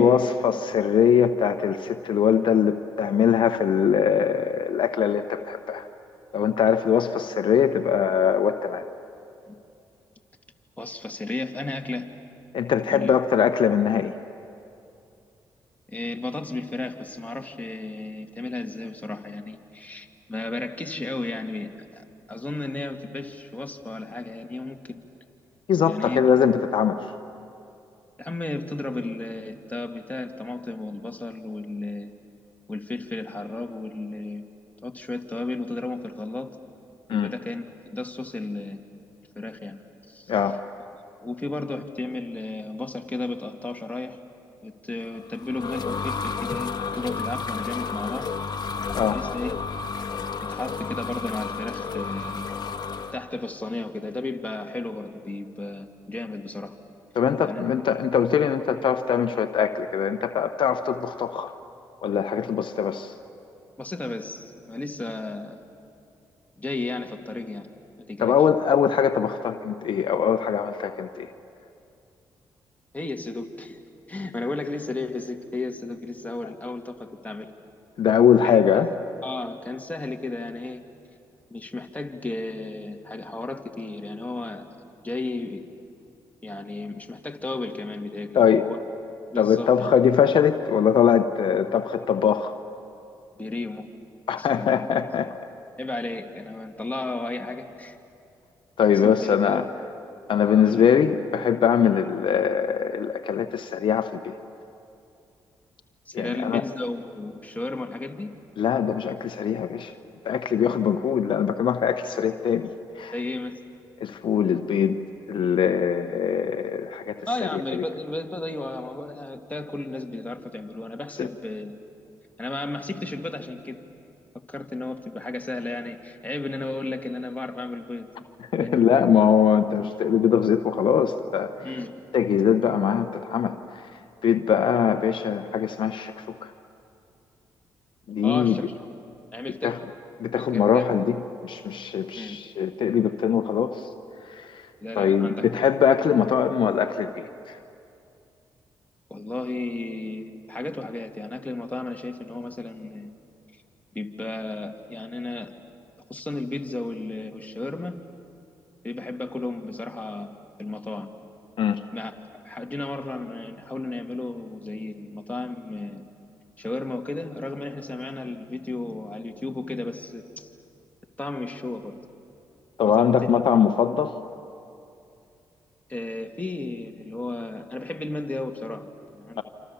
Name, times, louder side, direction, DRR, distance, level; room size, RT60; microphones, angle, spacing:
voice 1, 0.0-5.9 6.3-8.8 12.5-14.1 25.7-27.0 37.1-37.3 40.3-40.6 48.9-49.2 57.2-61.5 62.0-63.1 68.2-71.3 78.0-78.9 88.3-88.6 89.4-92.5 94.3-95.3 98.8-99.6 100.3-104.3 106.1-106.6 108.6-109.9 110.2-112.7 113.0-113.1 114.0-115.0 115.3-117.2 117.5-117.6 121.2-121.3 128.5-131.5 132.1-133.9 134.2-136.5 138.1-138.6 139.6-139.8 140.2-141.2 141.4-143.9 144.3-144.6 145.0-147.6 161.6-161.8 172.8-174.1 179.4-179.5, left 8 dB, 65° left, 9 dB, 0.9 m, -22 dB
voice 2, 10.8-12.1 12.9-13.2 15.9-25.1 25.9-26.2 28.2-32.1 32.7-34.4 34.8-36.6 37.1-37.6 37.9-38.8 39.4-39.8 40.1-40.4 41.2-44.2 44.6-48.3 49.0-49.5 50.5-52.5 53.1-56.8 57.4-57.7 63.8-65.6 66.6-67.7 68.1-68.4 72.9-73.8 74.1-77.5 78.4-78.6 79.2-80.8 81.5-84.7 85.0-85.6 86.4-88.8 89.3-89.9 93.4-93.9 94.4-95.1 95.8-98.0 99.0-99.4 100.5-100.9 101.8-102.0 106.1-108.3 113.1-113.6 117.3-121.7 122.4-123.8 124.5-128.1 128.6-128.9 131.6-132.0 138.2-138.7 139.3-139.8 140.4-140.9 142.1-142.4 144.8-145.6 149.1-153.1 153.5-153.6 153.9-155.5 156.1-158.0 158.8-161.1 161.9-166.0 166.6-170.5 171.2-172.0 172.8-173.3 175.9-179.4, left 2 dB, 15° left, 3 dB, 2.4 m, -33 dB
sound 1, 45.1-53.1, left 5 dB, 50° left, 1.4 m, -31 dB
28.0 x 27.0 x 7.1 m, 2.6 s
supercardioid pair, 55°, 9 cm